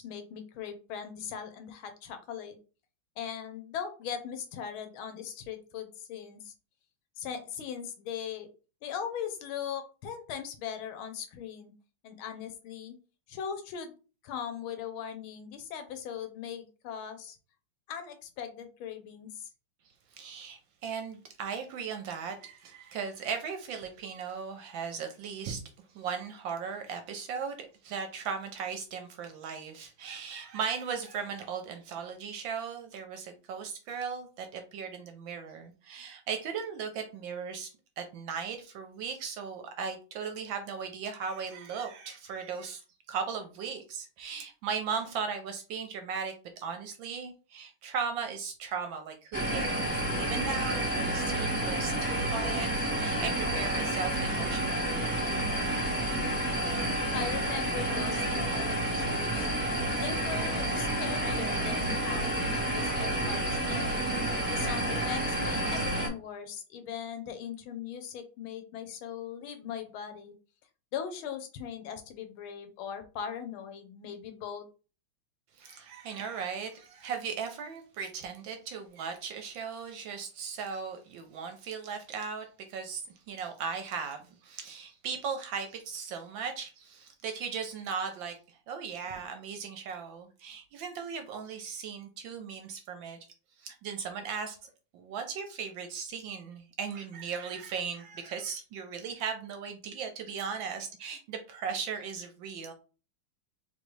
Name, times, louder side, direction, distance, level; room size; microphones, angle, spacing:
voice 1, 0.0-2.6 3.2-6.5 7.2-8.5 8.8-11.7 12.0-13.0 13.3-13.9 14.2-17.4 17.9-19.5 56.1-59.5 60.0-64.1 64.5-70.3 70.9-74.6, left 8 dB, 75° left, 1.4 m, -39 dB
voice 2, 20.1-25.6 25.9-37.7 38.0-42.8 43.1-55.0 55.7-56.2 75.5-93.2 93.6-102.7, right 6 dB, 70° right, 1.2 m, -37 dB
sound 1, 49.3-66.1, right 1 dB, 5° right, 0.9 m, -30 dB
3.7 x 3.1 x 3.1 m
omnidirectional pair, 2.4 m